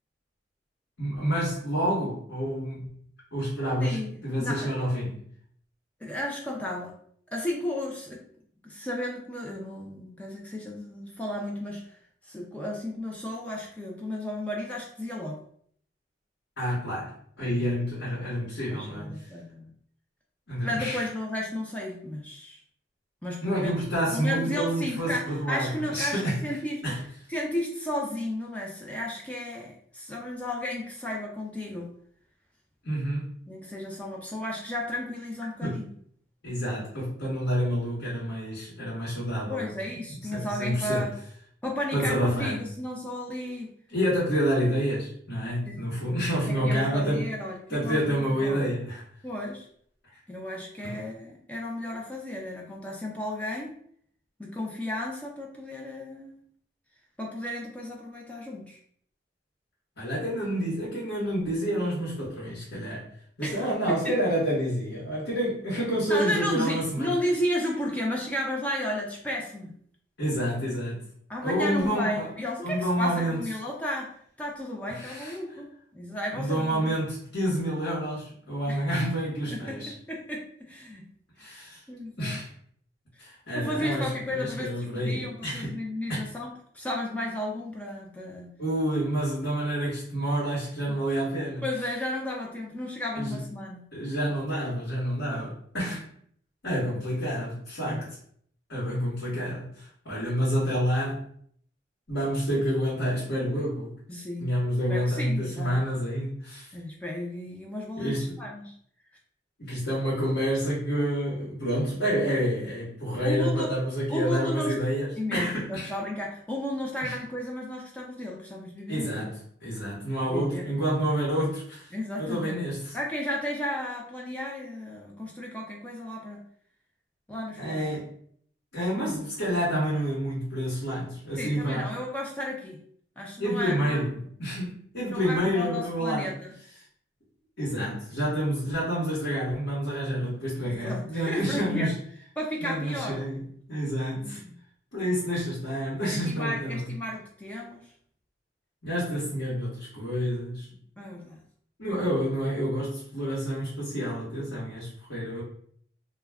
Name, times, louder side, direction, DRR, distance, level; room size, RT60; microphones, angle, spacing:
voice 1, 1.0-2.9 3.3-4.0 4.2-5.2 16.6-19.2 20.5-21.0 23.4-26.4 26.8-27.0 32.8-33.3 35.6-35.8 36.4-39.7 40.3-41.1 41.9-42.6 43.9-47.2 47.7-49.0 50.8-51.0 60.0-63.0 63.4-67.1 70.2-71.1 71.4-72.3 72.6-73.4 74.9-75.3 76.3-79.9 81.4-81.8 82.2-82.5 83.2-85.7 88.6-91.6 93.1-93.4 93.9-96.0 96.6-98.1 98.7-101.3 102.1-104.0 104.4-106.7 108.0-108.4 109.6-115.9 117.0-117.2 118.9-121.9 122.2-122.9 127.6-128.1 128.7-131.9 133.4-134.1 134.4-136.3 137.6-141.9 142.6-144.4 144.9-146.9 148.8-150.7 151.8-155.4, equal, 75° left, -8 dB, 1.1 m, -28 dB
voice 2, 3.8-4.7 6.0-6.9 7.3-8.2 8.6-15.4 17.6-17.7 18.7-19.7 20.6-22.6 23.2-23.7 24.1-27.0 27.3-31.9 33.5-35.9 39.5-41.1 41.6-43.7 45.6-45.9 46.4-48.7 49.2-49.7 50.3-53.7 54.4-56.4 57.2-58.8 63.4-64.1 66.1-69.7 71.3-77.0 78.7-78.8 79.5-81.1 81.4-81.6 81.9-82.4 83.5-88.5 91.6-93.9 97.8-98.1 104.1-104.5 104.9-105.8 106.7-108.7 113.2-113.7 114.1-114.8 115.2-119.2 120.3-121.1 121.9-122.6 122.9-126.4 127.3-127.9 131.4-132.8 133.2-134.0 135.1-136.5 140.7-141.9 142.4-143.2 144.1-144.6 146.0-147.8 151.0-151.4, left 1 dB, 10° left, -1 dB, 0.3 m, -33 dB
2.3 x 2.2 x 3.3 m, 0.62 s
head